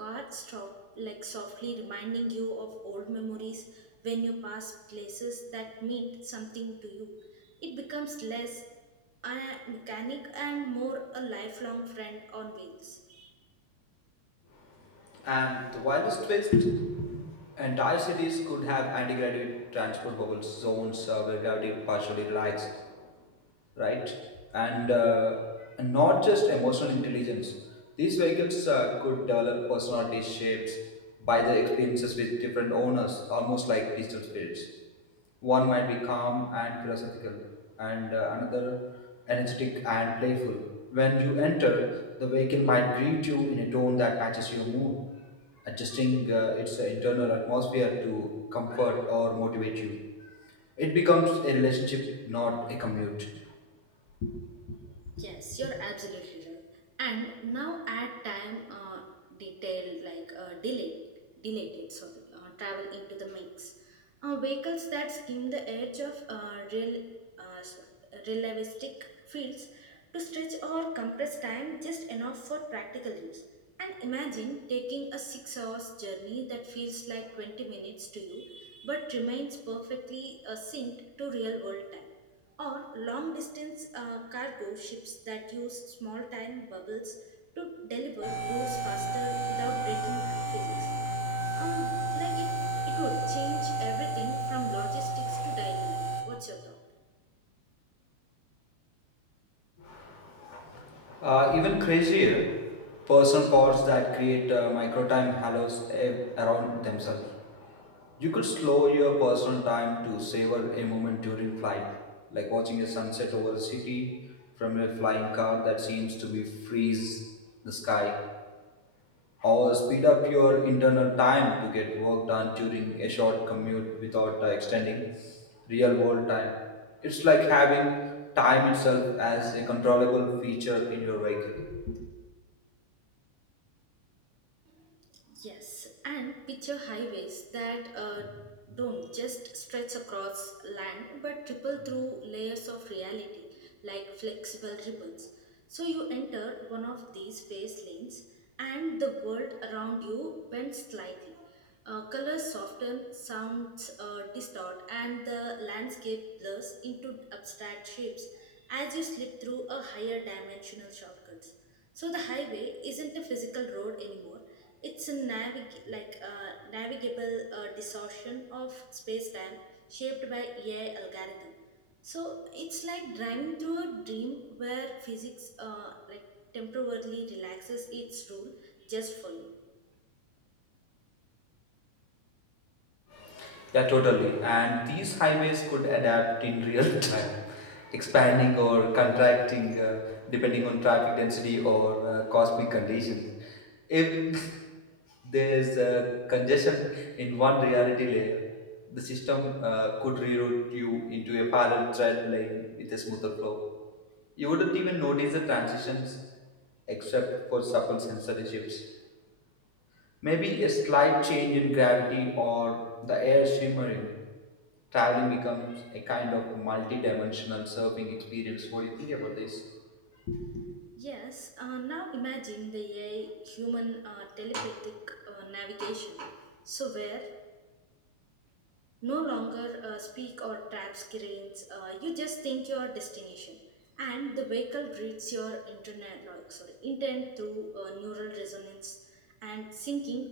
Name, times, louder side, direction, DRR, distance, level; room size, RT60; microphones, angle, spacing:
voice 1, 0.0-8.6 9.2-13.3 55.2-56.6 57.0-59.0 59.3-60.9 61.4-67.0 67.4-73.4 73.8-82.1 82.6-87.1 87.6-90.9 91.6-92.5 92.8-96.8 134.7-134.8 135.3-145.3 145.7-148.2 148.6-161.5 162.0-169.6 169.9-171.5 172.0-176.2 176.5-179.5 221.0-226.4 226.7-227.3 229.0-233.6 234.0-240.3, right 3 dB, 50° right, 3 dB, 2.8 m, -37 dB
voice 2, 15.2-17.2 17.6-22.7 23.8-24.2 24.5-25.4 25.8-27.5 28.0-30.8 31.3-34.7 35.4-37.4 37.8-38.8 39.3-40.6 40.9-41.9 42.2-45.0 45.7-50.0 50.8-53.3 54.2-54.3 54.7-54.8 55.2-55.3 99.8-107.9 108.2-111.9 112.3-114.1 114.6-117.2 117.6-118.1 119.4-125.4 125.7-126.6 127.0-127.9 128.4-132.0 183.1-193.6 193.9-194.5 195.2-198.4 198.9-203.6 204.4-206.2 206.9-208.8 210.2-214.1 214.9-219.6 220.3-220.6, left 2 dB, 80° left, 2 dB, 5.0 m, -27 dB
sound 1, 88.2-96.2, right 2 dB, 25° left, 2.6 m, -31 dB
27.5 x 15.0 x 6.8 m, 1.3 s
omnidirectional pair, 3.5 m